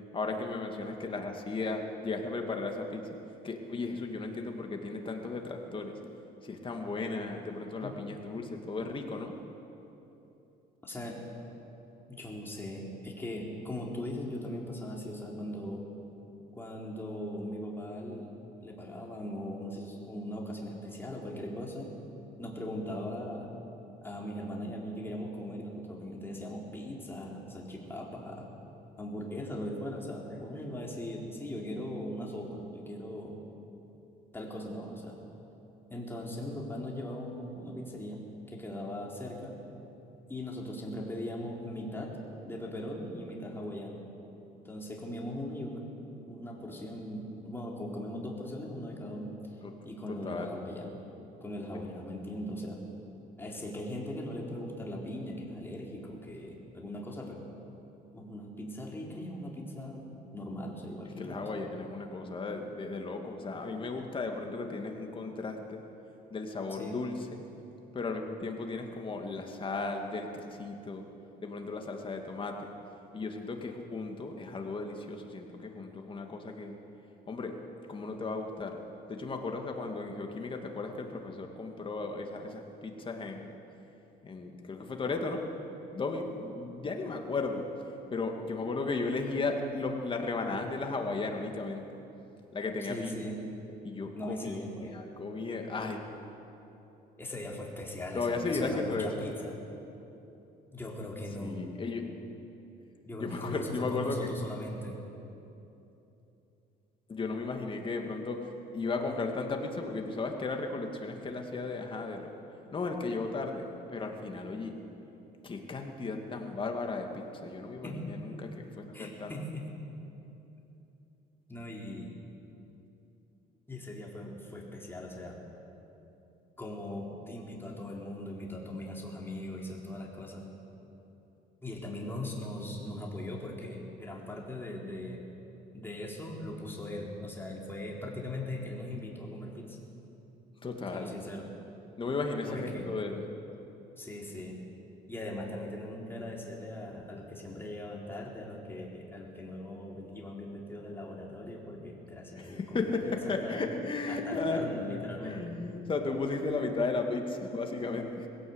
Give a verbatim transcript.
Ahora que me mencionas que las hacía, llegaste a preparar esa pizza. Que, oye, Jesús, yo no entiendo por qué tiene tantos detractores. Si es tan buena, de pronto la piña es dulce, todo es rico, ¿no? O sea, yo no sé, es que como tú dices, yo también pasaba así, o sea, cuando, cuando mi papá le pagaban o no sé, una ocasión especial o cualquier cosa, nos preguntaba a mis hermanas y a mí qué queríamos comer y nosotros obviamente decíamos pizza, salchipapa, hamburguesa, lo que fuera, o sea, uno iba a decir, sí, yo quiero una sopa, yo quiero tal cosa, ¿no? O sea, entonces mi papá nos llevaba a una pizzería que quedaba cerca y nosotros siempre pedíamos mitad de pepperoni y mitad hawaiano. Entonces comíamos un y una, una porción, bueno, co- comemos dos porciones, una de cada uno, y con el Total. hawaiano, con el hawaiano, me entiendo, o sea, eh, sé que hay gente que no le puede gustar la piña, que es alérgico, que alguna cosa, pero no, una pizza rica y una pizza normal, o sea, igual Es que que el otra, o agua sea, ya es una cosa de, de- de loco. O sea, a mí me gusta de pronto que tienes un contraste del sabor dulce, sí, pero al mismo tiempo tienes como la sal del quesito, de pronto la salsa de tomate. Y yo siento que junto es algo delicioso. Siento que junto es una cosa que, hombre, ¿cómo no te va a gustar? De hecho, me acuerdo que cuando en geoquímica, ¿te acuerdas que el profesor compró esas, esas pizzas en, en- creo que fue Toreto, ¿no? Domi, ya ni me acuerdo, pero yo me acuerdo que yo elegía lo- las rebanadas de la hawaiana únicamente, la que tenía sí, piña, y sí, yo no, y sí, comía, comía, ay, ese día fue especial, todavía eso, seguirá eso era haciendo mucha eso. pizza. Yo creo que Sí, no, ellos, yo yo creo me que con acuerdo, eso yo me somos acuerdo nosotros que solamente. yo no me imaginé que de pronto iba a comprar tanta pizza porque tú sabes que eran recolecciones que él hacía de, ajá, de, no, el que llegó tarde, pero al final, oye, qué cantidad tan bárbara de pizza, yo no me imaginé nunca que fuese a hacer tanta. No, y, y ese día fue, fue especial, o sea, como te invitó a todo el mundo, invitó a todos a sus amigos, hizo todas las cosas. Y él también nos, nos, nos apoyó porque gran parte de, de, de eso lo puso él. O sea, él fue prácticamente, él nos invitó a comer pizza, siendo sincero. Total. No me imaginé ese gesto de él. Porque, sí, sí. Y además también tenemos que agradecerle a, a los que siempre llegaban tarde, a los que, a los que no iban bien metidos del laboratorio, porque gracias a ellos comimos pizza hasta, hasta el colmo, literalmente. O sea, tú pusiste la mitad de la pizza, básicamente.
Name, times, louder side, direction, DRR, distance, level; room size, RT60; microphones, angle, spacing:
voice 1, 0.1-3.0 3.4-6.0 6.4-9.4 49.6-49.7 50.1-50.5 61.2-65.8 66.3-67.4 67.9-71.1 71.4-72.7 73.1-76.7 77.3-77.6 77.9-78.8 79.1-83.5 84.2-85.4 85.9-87.6 88.1-91.9 92.5-93.3 93.8-94.5 94.8-96.1 98.1-99.3 101.4-102.1 103.2-104.3 107.1-112.3 112.7-114.8 115.4-119.4 140.6-141.2 142.0-143.2 152.4-154.7 155.2-158.3, left 3 dB, 30° left, 3 dB, 2.4 m, -35 dB
voice 2, 10.8-11.2 12.1-15.8 16.5-21.9 22.4-23.5 24.0-28.5 29.0-33.4 34.3-35.2 35.9-39.6 40.3-42.1 42.4-44.0 44.6-49.3 49.8-51.0 51.4-52.8 53.4-57.4 58.1-61.4 66.8-67.0 92.9-93.4 94.1-95.0 97.2-99.5 100.7-101.6 103.0-105.0 117.8-118.1 118.9-119.7 121.5-122.1 123.7-125.4 126.6-130.4 131.6-135.2 135.7-139.8 140.9-141.5 142.5-142.9 144.0-144.6 145.1-152.9 153.4-153.6 154.1-155.5, left 1 dB, 15° left, -2 dB, 4.2 m, -39 dB
20.5 x 16.5 x 8.2 m, 3.0 s
cardioid pair, 110°, 17 cm